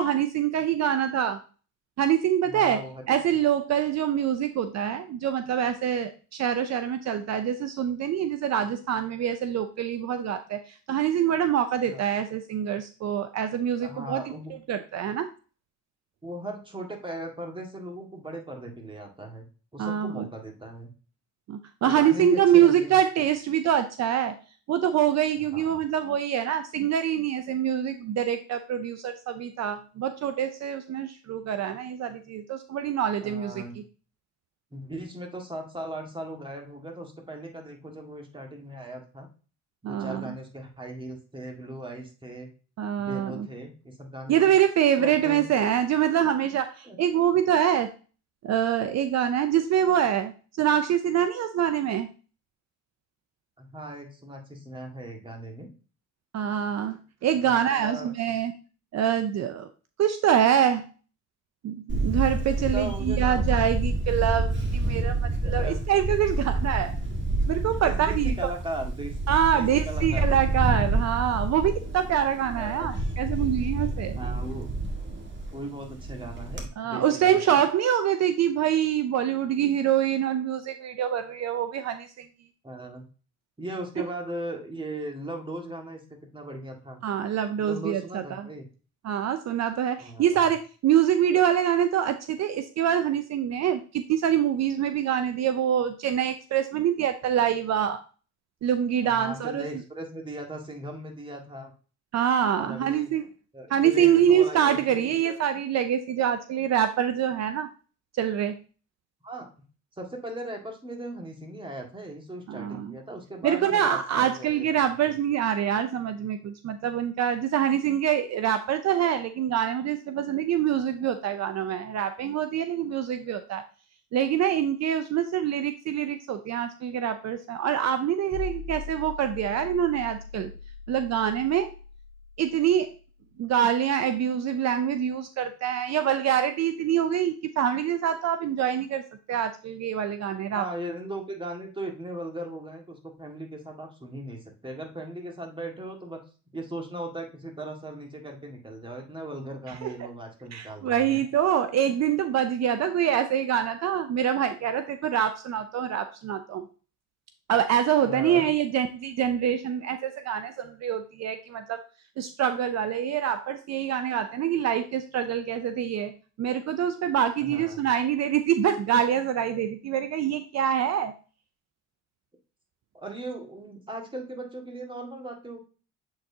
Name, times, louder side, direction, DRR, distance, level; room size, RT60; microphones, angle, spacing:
voice 1, 0.0-1.4 2.0-2.8 3.1-10.6 10.9-14.2 14.7-15.3 19.8-20.3 21.5-24.3 24.7-33.6 39.8-40.2 42.8-43.5 44.3-47.9 48.4-50.3 50.6-52.1 56.3-58.5 58.9-59.7 60.0-60.9 61.6-67.0 67.5-68.5 69.3-74.2 76.8-82.3 87.0-88.5 89.0-98.0 98.6-99.7 102.1-103.2 103.7-107.7 108.2-108.5 112.5-112.9 113.4-123.6 124.1-130.5 130.9-131.7 132.4-132.9 133.4-139.0 139.3-140.6 149.8-150.1 150.5-156.6 157.5-161.8 162.2-166.1 166.4-171.1, right 10 dB, 60° right, 9 dB, 0.6 m, -25 dB
voice 2, 2.4-3.2 11.8-12.0 13.8-14.5 16.2-19.5 19.7-20.9 21.8-22.9 25.5-25.7 33.2-33.8 34.7-39.3 39.9-42.5 43.0-44.5 45.0-45.6 46.8-47.0 53.6-55.7 57.3-58.1 62.6-63.5 64.8-65.0 65.4-65.8 67.8-69.2 69.5-70.8 72.6-72.9 74.2-74.7 75.5-77.6 82.6-83.0 83.6-87.0 87.6-88.7 90.0-90.5 99.0-101.7 102.6-103.3 103.5-105.3 109.2-109.5 110.0-115.1 140.5-146.2 146.5-151.2 158.0-158.5 167.4-167.8 172.9-175.6, right 1 dB, 15° right, 2 dB, 1.8 m, -38 dB
Camera, 61.9-76.7, right 2 dB, 40° right, 1.8 m, -28 dB
sound 1, 128.3-133.3, left 6 dB, 15° left, 1.6 m, -41 dB
7.6 x 4.5 x 2.8 m, 0.36 s
cardioid pair, 90°, 30 cm